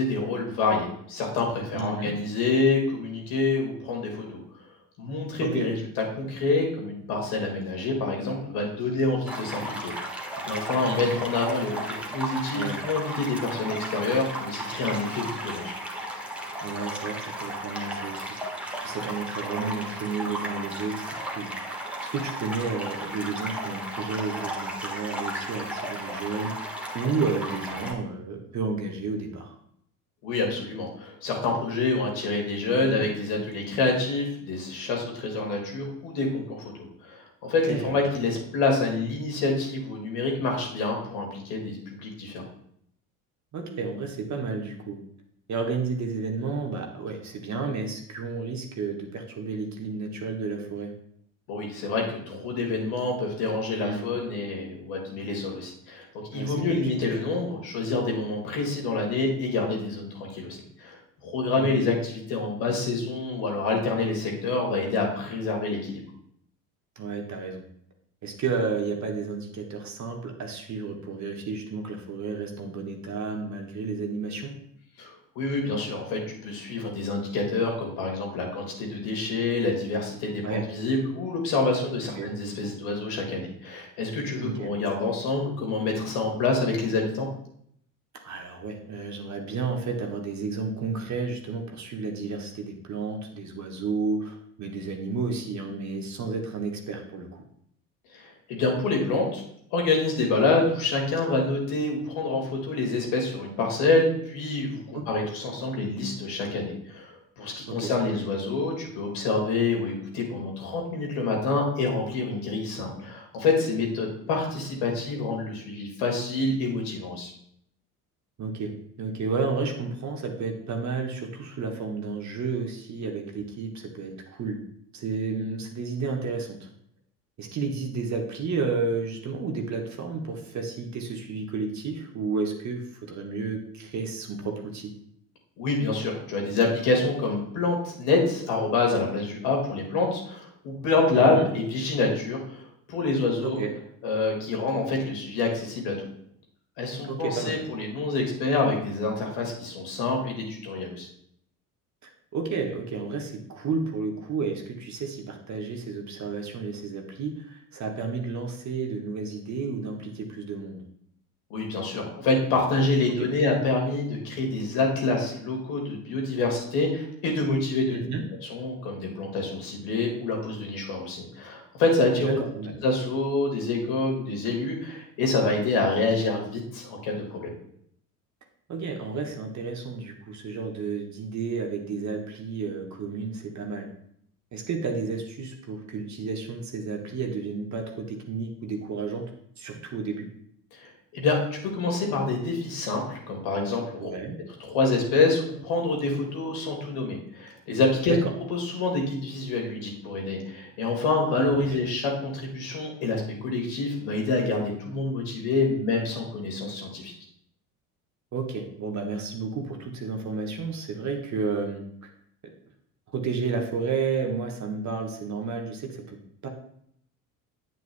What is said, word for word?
des rôles variés. Certains préfèrent Mhm. organiser, communiquer ou prendre des photos. Montrer des Ok. résultats concrets, comme une parcelle aménagée par exemple, va donner envie de s'impliquer. Et enfin, mettre en avant les retours positifs Ouais. ou inviter des personnes extérieures peut aussi créer un effet boule de neige. Ouais, c'est vrai que ça peut vraiment jouer aussi. Ça permettrait vraiment d'entraîner les uns les autres. C'est cool. Est-ce que tu connais euh, des exemples d'un projet auquel tu aurais réussi à attirer des jeunes ou euh, des gens euh, peu engagés au départ? Oui, absolument. Certains projets ont attiré des jeunes avec des ateliers créatifs, des chasses au trésor nature ou des concours photos. En fait, les formats qui laissent place à l'initiative ou au numérique marchent bien pour impliquer des publics différents. OK, en vrai, c'est pas mal du coup. Et organiser des événements, bah ouais, c'est bien, mais est-ce qu'on risque de perturber l'équilibre naturel de la forêt? Bon oui, c'est vrai que trop d'événements peuvent déranger la Hmm. faune et ou abîmer les sols aussi. Donc il Ouais, vaut c'est mieux limiter le compliqué. nombre, choisir des moments précis dans l'année et garder des zones tranquilles aussi. Programmer les Mhm. activités en basse saison ou alors alterner les secteurs va aider à préserver l'équilibre. Ouais, t'as raison. Est-ce qu'il n'y a pas des indicateurs simples à suivre pour vérifier justement que la forêt reste en bon état malgré les animations? Oui, oui, bien sûr. En fait, tu peux suivre des indicateurs comme par exemple la quantité de déchets, la diversité des plantes Ouais, visibles ou l'observation de ok, certaines espèces d'oiseaux chaque année. Est-ce que tu veux qu'on ok. regarde ensemble comment mettre ça en place avec les habitants? Alors ouais, euh, j'aimerais bien en fait avoir des exemples concrets justement pour suivre la diversité des plantes, des oiseaux, mais des animaux aussi, hein, mais sans être un expert pour le coup. Eh bien, pour les plantes, organise des balades où chacun va noter ou prendre en photo les espèces sur une parcelle, puis vous Ok, comparez tous ensemble les listes chaque année. Pour ce qui ok, concerne les oiseaux, tu peux observer ou écouter pendant trente minutes le matin et remplir une grille simple. En fait, ces méthodes participatives rendent le suivi facile et motivant aussi. ok, ok. Ouais, en vrai, je comprends, ça peut être pas mal, surtout sous la forme d'un jeu aussi avec l'équipe, ça peut être cool. C'est, mmh, c'est des idées intéressantes. Est-ce qu'il existe des applis, heu, justement ou des plateformes pour faciliter ce suivi collectif? Ou est-ce qu'il faudrait mieux créer son propre outil? Oui, bien sûr. Tu as des applications comme PlanteNet, arrobase à la place du A pour les plantes, ou BirdLab Mmh. et Viginature pour les oiseaux, OK, euh, qui rendent en fait le suivi accessible à tous. Elles sont OK, pas pensées mal. pour les non-experts avec des interfaces qui sont simples et des tutoriels aussi. OK, OK, en vrai, c'est cool pour le coup et est-ce que tu sais si partager ces observations via ces applis, ça a permis de lancer de nouvelles idées ou d'impliquer plus de monde? Oui, bien sûr. En fait, partager les OK. données a permis de créer des atlas locaux de biodiversité et de motiver de Mmh. nouvelles actions comme des plantations ciblées ou la pose de nichoirs aussi. En fait, ça attire D'accord, aussi ouais. des assos, des écoles ou des élus et ça va aider à réagir vite en cas de problème. OK, en vrai, c'est intéressant du coup, ce genre de d'idées avec des applis, heu, communes, c'est pas mal. Est-ce que tu as des astuces pour que l'utilisation de ces applis, elle devienne pas trop technique ou décourageante, surtout au début? Eh bien, tu peux commencer par des défis simples, comme par exemple Ouais, reconnaître trois espèces ou prendre des photos sans tout nommer. Les applications d'accord. proposent souvent des guides visuels ludiques pour aider. Et enfin, Mmh, OK. valoriser chaque contribution et l'aspect collectif va aider à garder tout le monde motivé, même sans connaissances scientifiques. OK. Bon, bah, merci beaucoup pour toutes ces informations. C'est vrai que, hem, protéger la forêt, moi, ça me parle, c'est normal. Je sais que ça peut pas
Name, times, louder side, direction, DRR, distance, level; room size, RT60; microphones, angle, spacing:
voice 1, 0.0-4.4 5.0-15.7 30.2-42.4 51.5-56.1 56.3-66.0 75.0-87.3 98.1-99.4 99.7-117.3 135.6-143.6 144.0-146.1 146.8-151.1 161.5-167.9 168.5-172.4 172.8-177.5 190.8-191.4 191.6-194.1 194.6-198.2 198.5-207.1, left 3 dB, 65° left, 0 dB, 2.2 m, -27 dB
voice 2, 1.7-2.2 5.4-5.7 10.8-11.2 12.5-12.8 16.6-18.4 18.8-21.5 22.0-26.6 26.9-29.5 32.8-33.1 37.7-38.0 43.5-45.0 45.5-50.9 53.8-54.1 56.3-56.9 61.6-61.9 67.0-67.7 68.2-74.5 80.4-80.6 82.2-82.3 84.4-84.7 88.2-97.4 104.9-105.3 107.7-108.2 112.8-112.9 118.4-118.7 119.0-124.6 124.9-126.7 127.4-134.9 141.1-141.5 143.4-143.7 147.1-147.6 152.0-160.9 163.2-163.3 167.9-168.2 172.2-172.7 178.7-183.9 184.5-189.3 189.6-190.3 194.0-194.4 198.1-198.3 201.7-201.8 208.3-212.1 213.1-216.5, right 4 dB, 40° right, 3 dB, 1.4 m, -32 dB
sound 1, 9.3-27.9, right 1 dB, 5° right, 1.4 m, -34 dB
9.1 x 8.3 x 2.2 m, 0.68 s
hypercardioid pair, 65°, 45 cm